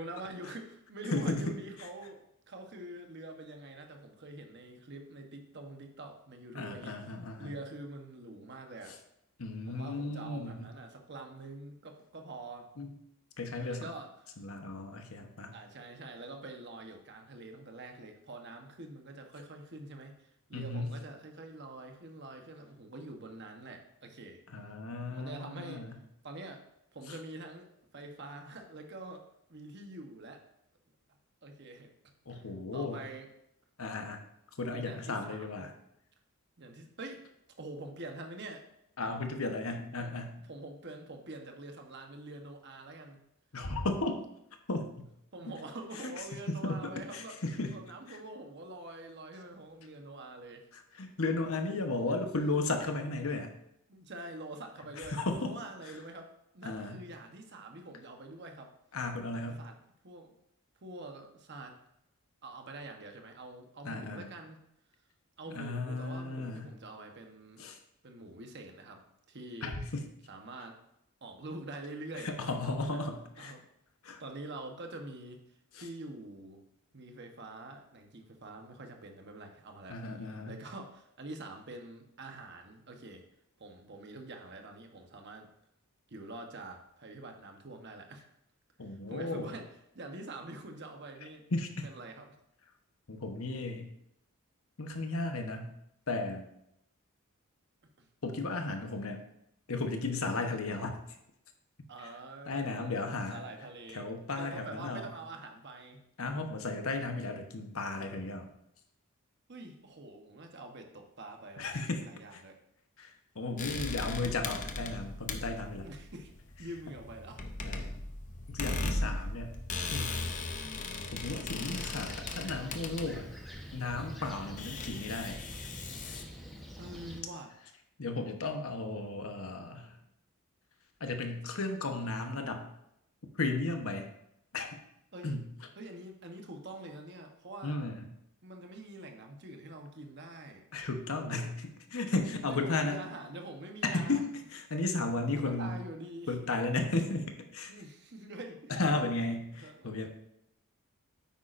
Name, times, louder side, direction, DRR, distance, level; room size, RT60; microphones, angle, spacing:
voice 1, 0.0-7.0 7.4-8.9 9.7-12.7 13.6-14.3 15.5-24.4 25.1-25.9 26.2-26.6 26.9-27.7 27.9-29.2 29.5-30.4 31.4-31.9 32.3-32.5 32.7-33.3 34.7-35.7 36.6-37.3 37.6-38.6 39.7-43.2 45.3-47.4 47.7-50.6 52.1-52.2 53.9-56.3 56.5-58.7 59.4-59.8 60.0-60.3 60.8-61.8 62.4-64.6 65.4-67.6 68.0-69.0 69.3-69.8 70.3-70.8 71.2-72.3 72.9-73.1 73.4-73.6 74.2-75.4 75.8-76.6 76.9-80.0 80.5-83.2 83.6-85.5 86.1-88.2 88.8-89.7 89.9-91.5 91.8-92.4 94.9-95.0 98.0-98.1 101.9-104.1 104.4-106.0 109.5-112.6 113.6-113.8 115.8-116.3 116.6-117.4 119.2-119.3 126.8-127.6 135.1-135.4 135.8-137.8 138.4-140.7 141.1-141.5 142.5-144.3 145.3-146.3 147.7-148.8 149.5-150.1, right 2 dB, 50° right, 4 dB, 1.1 m, -46 dB
voice 2, 1.1-1.4 6.5-7.5 9.4-10.7 12.8-12.9 13.4-13.9 14.4-15.5 20.5-20.9 24.5-25.9 27.1-27.2 32.3-33.0 33.8-34.2 34.6-35.7 39.0-40.3 43.5-44.2 44.7-45.1 46.0-46.1 46.5-47.8 48.1-48.2 50.7-53.5 55.0-55.6 56.6-57.0 58.9-59.6 63.8-64.3 65.5-66.7 67.6-67.8 69.6-70.1 72.2-73.5 74.0-74.2 75.7-75.8 79.9-80.6 88.8-89.5 91.5-91.9 93.1-93.9 94.8-95.7 96.1-96.5 98.2-99.2 99.7-101.0 102.5-103.4 103.9-105.1 106.2-108.5 111.6-112.0 112.3-112.4 113.0-115.9 117.6-117.9 118.5-119.6 119.9-120.2 121.1-123.3 123.7-125.4 128.0-130.0 131.0-132.7 133.4-134.1 134.5-134.8 135.2-135.5 137.6-138.1 140.7-143.0 143.8-145.7 146.3-147.7 148.7-150.1, left 3 dB, 70° left, 5 dB, 1.0 m, -35 dB
sound 1, 113.6-126.2, left 2 dB, 35° left, 0.7 m, -38 dB
Fixed-wing aircraft airplane, 121.7-127.2, equal, ahead, 1.0 m, -46 dB
9.4 x 8.3 x 2.6 m, 0.78 s
head